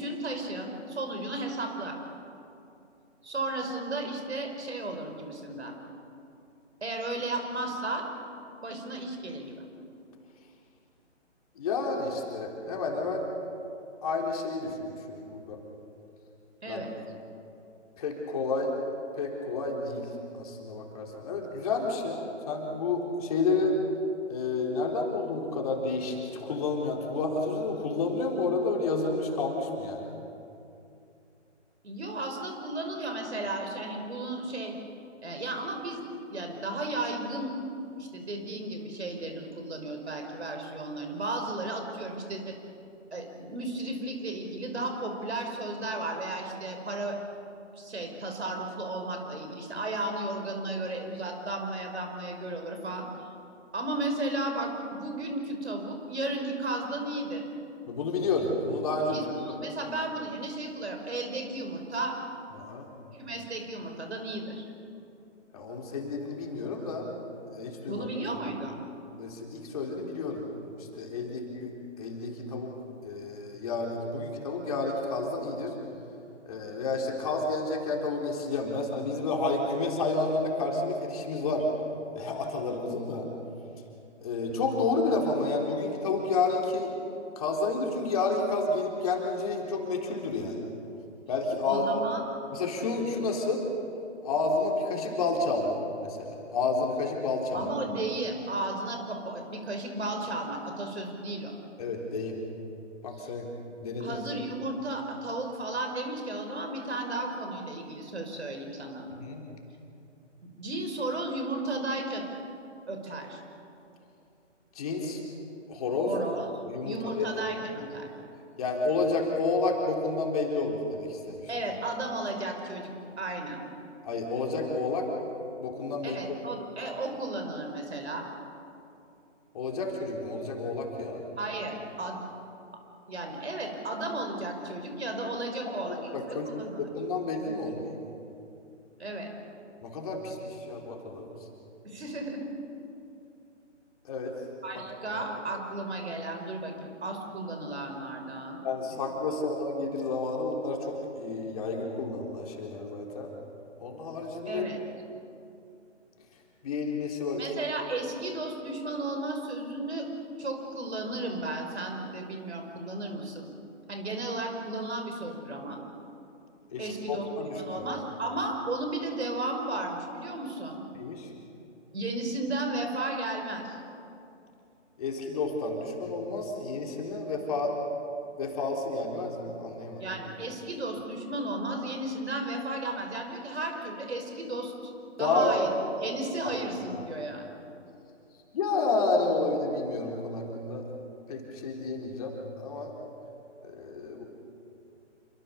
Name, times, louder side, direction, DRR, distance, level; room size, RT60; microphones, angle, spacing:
voice 1, 0.0-2.0 3.2-5.7 6.8-8.1 8.6-9.6 16.6-16.9 31.8-34.7 35.2-37.5 38.0-42.6 43.1-47.2 47.8-53.1 53.7-57.5 59.1-62.2 63.2-64.6 67.9-68.8 91.6-92.2 97.5-101.5 103.2-103.3 104.0-109.1 110.4-112.3 112.9-113.4 116.1-116.5 116.8-118.1 121.5-123.6 126.0-128.2 131.4-132.2 133.1-136.9 139.0-139.3 141.8-142.5 144.6-148.6 149.3-149.4 154.5-154.8 157.4-160.1 160.4-163.5 163.9-165.8 166.8-167.2 167.5-170.9 171.9-173.8 180.0-184.9 185.2-185.7 186.0-187.5, right 2 dB, 65° right, 4 dB, 5.7 m, -34 dB
voice 2, 11.6-13.2 14.0-15.6 16.7-17.1 18.0-18.7 19.2-23.7 24.3-30.1 57.9-59.3 62.5-62.9 65.5-67.1 67.5-68.1 69.1-72.7 73.0-75.7 76.5-81.7 82.2-83.3 84.2-86.9 87.4-90.6 91.3-91.9 92.5-93.6 94.2-97.6 101.8-102.4 103.0-103.5 103.8-104.2 109.1-109.5 114.8-115.2 115.7-116.1 116.7-117.3 118.6-121.5 124.0-125.3 125.6-126.2 129.5-131.2 135.9-136.5 136.8-137.8 139.8-141.3 144.0-144.3 145.1-145.2 148.6-153.3 153.8-154.7 156.6-157.5 166.7-167.9 171.0-171.3 175.0-177.8 178.4-180.0 185.2-185.5 186.4-186.5 186.9-187.1 188.5-190.9 191.3-192.9 193.6-194.2, left 3 dB, 30° left, 0 dB, 3.8 m, -30 dB
28.5 x 25.0 x 7.1 m, 2.7 s
figure-of-eight pair, 150°, 36 cm